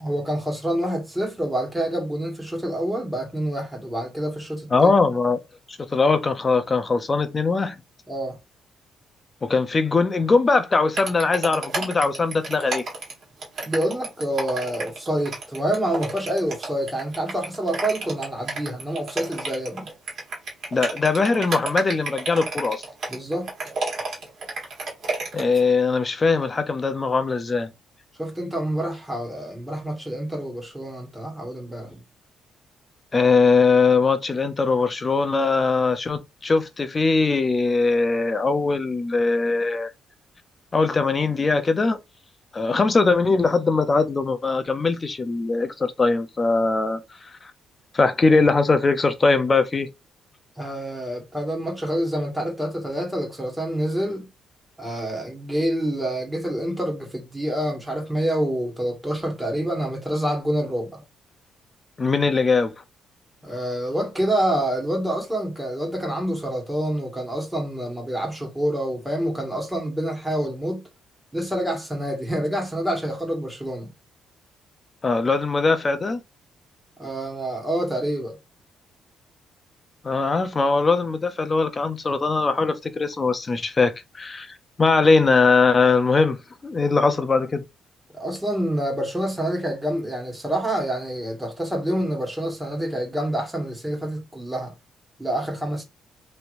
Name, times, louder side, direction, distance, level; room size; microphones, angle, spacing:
voice 1, 0.0-4.9 8.1-8.4 13.6-19.9 23.1-23.5 28.2-32.0 50.6-54.3 54.8-61.0 63.4-70.8 71.3-73.9 77.0-78.4 88.1-94.7 95.2-95.8, right 1 dB, 5° right, 1.5 m, -27 dB
voice 2, 4.7-5.4 5.7-7.7 9.4-12.8 20.7-22.8 25.3-27.7 33.1-39.9 40.7-42.0 42.5-47.5 47.9-49.9 62.0-62.7 75.0-76.2 80.0-87.6, left 4 dB, 30° left, 0.6 m, -21 dB
sound 1, 10.9-25.6, right 3 dB, 55° right, 1.4 m, -31 dB
3.1 x 2.8 x 2.5 m
cardioid pair, 90°, 0 cm